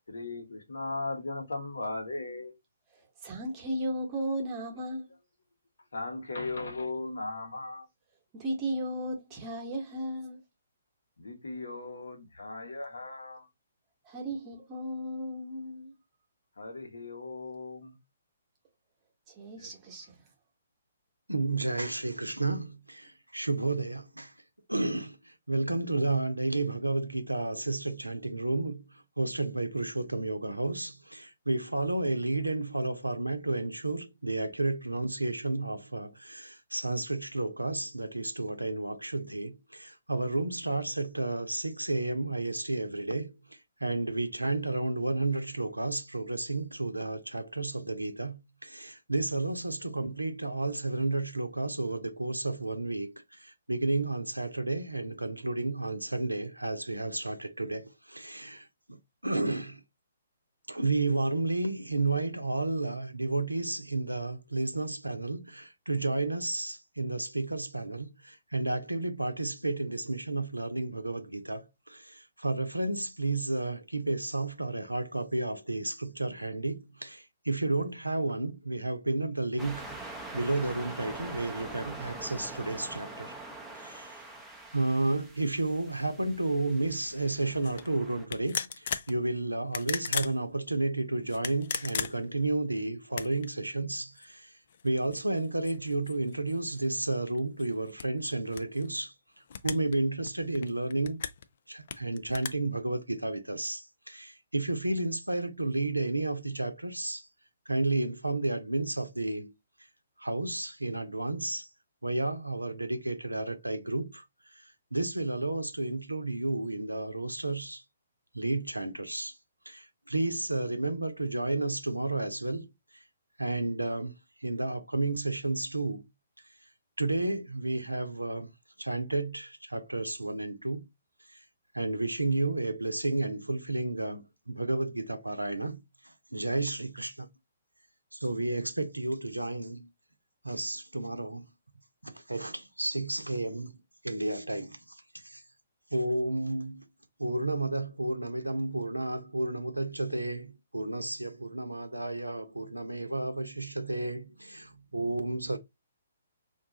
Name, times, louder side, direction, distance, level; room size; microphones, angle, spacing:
voice 1, 0.1-2.5 5.9-7.9 11.2-13.5 16.6-18.0 19.6-19.7, left 2 dB, 70° left, 1.1 m, -37 dB
voice 2, 2.9-5.1 8.3-10.4 14.0-15.9 19.3-20.2, equal, 25° right, 1.0 m, -35 dB
voice 3, 21.3-24.3 24.7-59.0 59.2-59.8 60.7-79.9 80.3-83.3 83.7-84.2 84.7-94.5 94.8-99.1 99.6-101.2 101.7-107.3 107.7-109.5 110.2-111.7 112.0-117.8 118.3-119.4 119.7-123.0 123.4-124.1 124.4-126.0 127.0-128.5 128.8-130.9 131.3-131.4 131.7-137.3 138.1-139.9 140.4-141.5 142.0-145.4 145.9-146.9 147.2-155.6, right 2 dB, 90° right, 0.6 m, -32 dB
sound 1, 79.6-88.3, right 2 dB, ahead, 0.6 m, -44 dB
sound 2, 87.6-87.9 88.3-89.1 89.6-90.4 91.3-92.4 93.0-93.5 94.2-94.3 94.7-96.8 97.3-98.9 99.5-99.9 100.2-101.4 101.9-102.5, left 7 dB, 50° left, 0.4 m, -36 dB
2.6 x 2.3 x 3.9 m
figure-of-eight pair, 130°, 0 cm